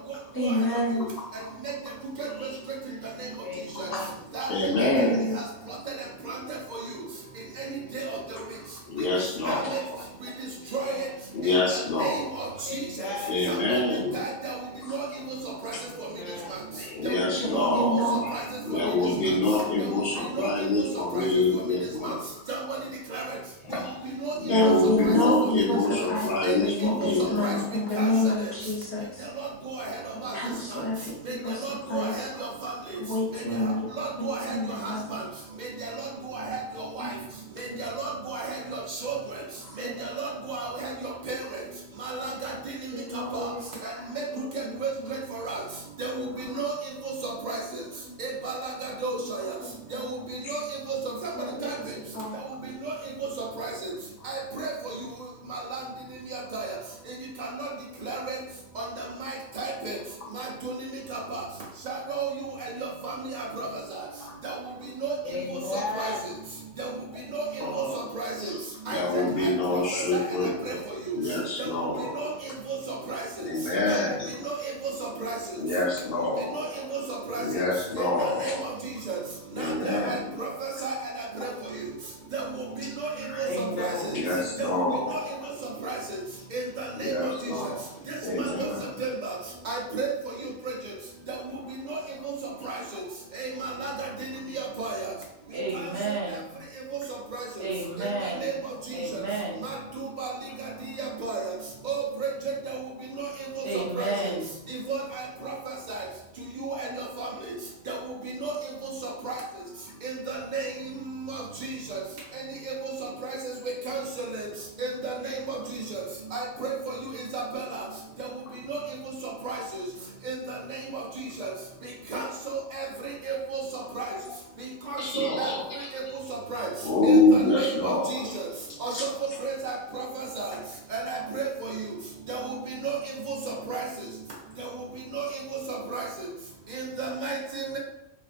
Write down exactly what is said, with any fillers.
Amen. Amen. Yes, Lord. We destroy it. Yes, Lord. Amen. That there will be no evil surprises for me this month. Yes, Lord. There will be no evil surprises for me this month. Somebody declare it. There will be no evil surprises for me this month. In the name of Jesus. May the Lord go ahead of us this month. May the Lord go ahead your family. May the Lord go ahead your husband. May the Lord go ahead your wife. May the Lord go ahead your children. May the Lord go ahead your parents. Malaga didn't make up and make you get great for us. There will be no evil surprises. There will be no evil surprises. There will be no evil surprises. I pray for you, Malandi Niataya. If you cannot declare it on the mic, type it. Shadow you and your family are brothers. There will be no evil surprises. There will be no evil surprises. There will be no surprises. Yes, Lord. There will be no evil surprises. There will be no evil surprises. Yes, Lord. There will be no evil surprises. Yes, Lord. In the name of Jesus. Now I prophesy and I pray for you. There will be no evil surprises. Yes, there will be no evil surprises. In the name yes, of Jesus. Lord. This Amen. Month of September, I pray for you, Bridget. There will be no evil surprises. Amen. Amen. Surprises. Amen. In the name of Jesus. Amen. Oh, Bridget, there will be no evil Amen. Surprises. Even I prophesy to you and your family, there will be no evil surprises. In the name of Jesus. Any evil surprises, we cancel it. In the name of Jesus. I pray for you, Isabella. There will be no evil surprises. In the name of Jesus. We cancel every evil surprise. We cancel every evil surprise. In the name of Jesus. Also for praise, I prophesy and I pray for you. There will be no evil surprises. There will be no evil surprises. In the mighty name.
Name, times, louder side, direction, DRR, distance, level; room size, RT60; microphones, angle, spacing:
voice 1, 0.3-1.1 4.9-5.4 17.4-18.2 18.8-19.3 19.7-19.8 24.5-26.3 26.6-29.3 30.3-32.3 33.0-33.9 34.2-35.0 37.0-37.1 37.6-37.8 39.8-40.0 42.9-43.5 43.9-44.7 46.1-46.5 47.7-47.8 49.1-49.3 49.6-50.1 51.3-51.7 52.1-52.4, left 1 dB, 15° left, -6 dB, 0.5 m, -29 dB
voice 2, 1.2-1.5 2.2-2.5 2.9-3.0 3.9-4.1 4.5-5.4 8.0-8.2 8.5-8.6 8.9-10.3 10.9-11.1 11.3-12.4 13.3-14.3 14.8-15.2 15.7-15.8 16.7-22.2 23.6-24.1 24.3-27.7 31.8-32.4 39.6-39.8 41.4-41.5 43.8-44.2 45.1-45.2 46.5-46.7 50.4-50.6 54.2-54.3 60.2-60.3 64.2-64.3 65.7-65.9 67.6-70.8 71.1-72.3 73.4-74.5 75.5-76.9 77.3-78.7 79.5-80.4 80.7-80.8 81.4-81.5 83.0-83.5 84.0-85.5 86.9-87.9 88.2-88.9 91.6-91.7 92.8-92.9 93.7-94.0 94.3-94.4 97.4-97.5 125.0-126.2 126.8-129.4, left 2 dB, 60° left, -3 dB, 0.7 m, -28 dB
voice 3, 3.4-4.2 10.5-11.1 12.6-13.4 15.8-16.6 65.2-66.3 83.5-84.2, left 3 dB, 80° left, -4 dB, 1.0 m, -35 dB
voice 4, 6.3-6.6 7.9-8.0 9.4-9.8 10.7-11.1 11.7-12.5 13.0-13.1 13.5-13.8 14.1-14.5 14.9-15.0 15.6-15.7 17.5-17.7 18.1-18.4 18.7-18.8 20.3-20.5 22.0-22.1 22.5-22.8 23.1-23.2 24.2-24.3 24.6-24.7 25.0-25.1 26.4-26.5 27.0-27.6 28.0-28.1 29.4-29.9 30.2-30.3 31.3-31.4 31.6-32.3 32.6-32.7 34.0-34.5 34.8-35.2 35.8-35.9 36.3-36.6 37.0-37.1 37.8-39.1 39.8-39.9 40.2-41.4 42.0-42.5 43.3-43.5 44.1-44.2 44.8-44.9 45.4-45.6 46.0-46.1 46.6-46.7 47.0-47.6 48.2-49.4 50.5-50.6 50.9-51.3 51.6-51.7 52.8-52.9 53.4-53.9 54.2-54.7 55.5-55.8 56.3-56.7 57.4-57.7 58.1-58.4 58.8-58.9 59.2-60.0 60.3-60.7 61.1-61.4 61.9-62.3 62.6-62.7 63.0-63.1 63.4-63.7 64.4-64.5 65.0-65.1 65.5-66.1 66.8-66.9 67.3-67.4 67.7-68.3 68.9-70.2 70.7-70.8 71.1-71.2 72.2-72.3 72.7-73.2 73.9-74.0 74.4-74.5 75.2-75.4 76.5-76.6 77.1-77.4 78.0-78.7 79.1-79.2 79.6-81.5 82.3-82.4 83.0-83.1 83.4-84.2 84.6-84.7 85.1-85.2 85.8-86.0 86.5-87.3 88.1-88.7 89.0-89.4 89.7-90.1 91.9-92.0 92.6-92.8 93.4-94.1 94.8-95.0 97.4-97.5 98.2-98.5 99.1-99.2 99.6-99.8 100.2-100.3 101.2-101.5 101.8-102.3 103.7-104.1 104.9-105.0 105.5-105.6 105.9-106.0 106.6-106.9 107.2-107.3 107.9-108.0 108.4-108.5 109.0-109.4 110.0-110.7 111.9-112.0 113.9-114.0 114.3-114.5 114.8-115.6 115.9-116.0 116.3-116.9 117.3-117.8 118.7-118.8 119.4-119.6 120.3-120.4 120.7-120.8 121.4-121.5 122.1-122.9 123.3-123.6 123.9-124.1 124.9-125.5 126.5-126.7 127.0-128.4 128.8-129.1 129.4-130.5 130.9-131.7 132.3-132.5 132.8-132.9 133.3-133.8 135.1-135.2 135.5-136.1 136.7-137.8, right 4 dB, 50° right, -2 dB, 0.6 m, -32 dB
voice 5, 95.5-96.5 97.6-98.6 98.9-99.7 103.6-104.5, right 2 dB, 80° right, -7 dB, 1.0 m, -31 dB
2.4 x 2.3 x 2.4 m, 0.84 s
omnidirectional pair, 1.3 m